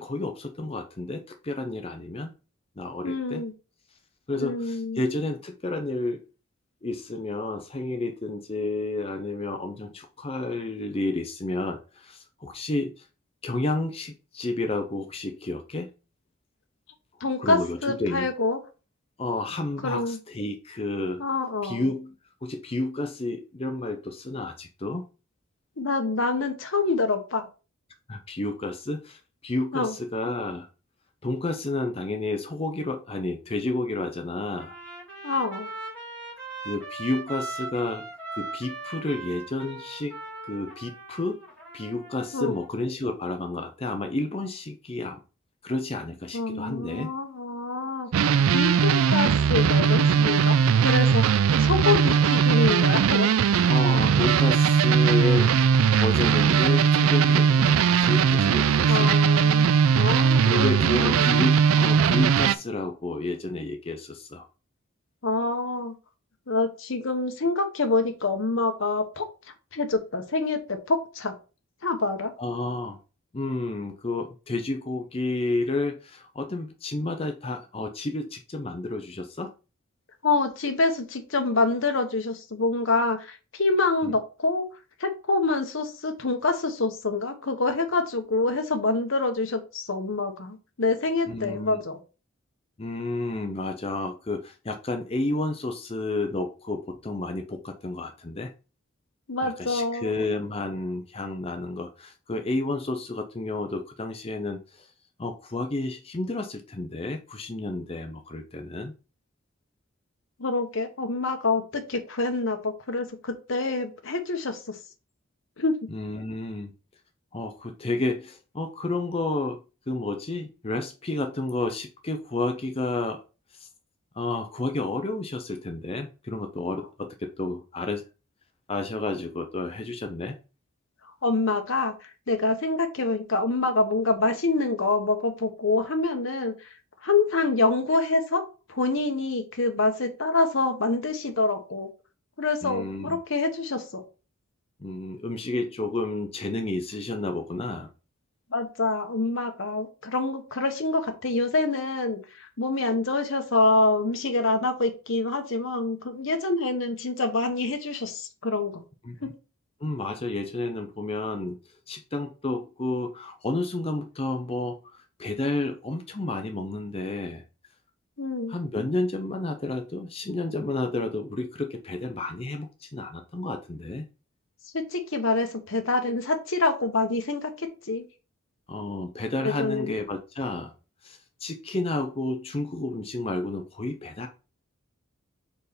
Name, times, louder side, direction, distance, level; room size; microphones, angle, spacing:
voice 1, 0.0-2.3 2.8-3.4 4.3-6.2 6.8-13.0 13.4-15.9 17.4-18.3 19.2-21.2 21.6-22.1 22.4-25.0 28.1-30.7 31.2-34.8 36.6-38.0 38.3-40.2 40.4-41.4 41.7-45.2 45.6-47.1 53.7-55.6 55.9-59.2 60.4-64.5 72.4-73.0 73.3-79.5 84.0-84.1 91.3-91.8 92.8-98.5 99.4-104.9 105.2-108.9 115.9-116.7 117.3-119.6 119.9-123.2 123.5-123.7 124.1-128.0 128.7-130.3 142.6-143.2 144.8-147.9 159.0-159.3 159.8-161.6 161.9-167.4 168.5-174.1 178.7-180.7 181.0-184.3, left 2 dB, 25° left, 0.6 m, -31 dB
voice 2, 3.0-3.5 4.3-5.0 17.2-18.6 19.8-20.2 21.2-21.9 25.8-27.4 29.7-29.9 35.2-35.7 42.3-42.6 46.3-48.1 48.5-50.6 50.8-51.2 51.6-53.3 58.9-59.7 59.9-61.3 65.2-65.9 66.5-69.3 69.7-71.3 71.8-72.3 80.2-84.6 85.0-92.0 99.3-100.1 110.4-114.8 115.6-115.8 131.2-131.9 132.3-136.5 137.0-138.4 138.7-141.9 142.4-144.0 148.5-158.8 159.2-159.3 168.2-168.5 174.7-178.0 179.4-179.9, left 3 dB, 65° left, 1.0 m, -26 dB
Trumpet, 34.6-42.7, right 3 dB, 5° left, 2.4 m, -39 dB
sound 1, 48.1-62.5, right 7 dB, 75° right, 0.3 m, -20 dB
4.5 x 4.1 x 5.0 m
head